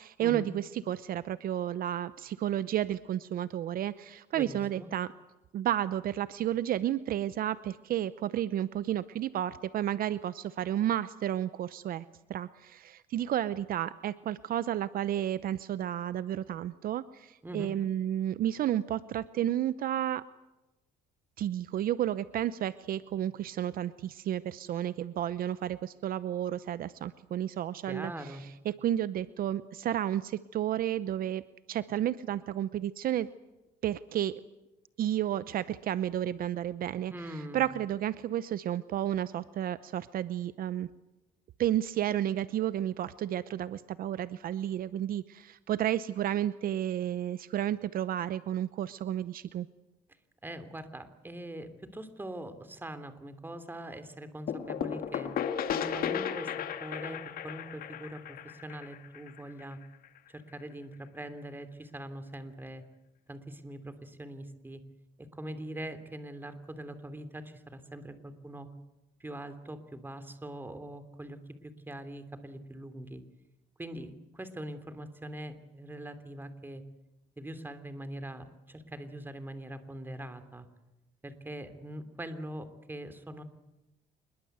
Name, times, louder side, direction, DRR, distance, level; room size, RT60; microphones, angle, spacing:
voice 1, 0.0-5.1 5.5-20.2 21.4-28.4 28.6-31.4 31.7-33.3 33.8-34.4 35.0-40.9 41.6-49.7, right 11 dB, 60° right, 15 dB, 0.8 m, -32 dB
voice 2, 4.3-4.9 17.4-17.9 27.9-28.4 37.1-37.6 50.4-55.3 55.7-59.8 60.3-62.8 63.3-64.8 65.2-68.7 69.2-73.2 73.8-76.8 77.4-80.7 81.2-83.4, right 1 dB, 10° right, 10 dB, 3.0 m, -42 dB
sound 1, 54.5-60.1, left 8 dB, 60° left, 2.2 m, -35 dB
26.5 x 21.5 x 8.1 m, 0.99 s
cardioid pair, 110°, 17 cm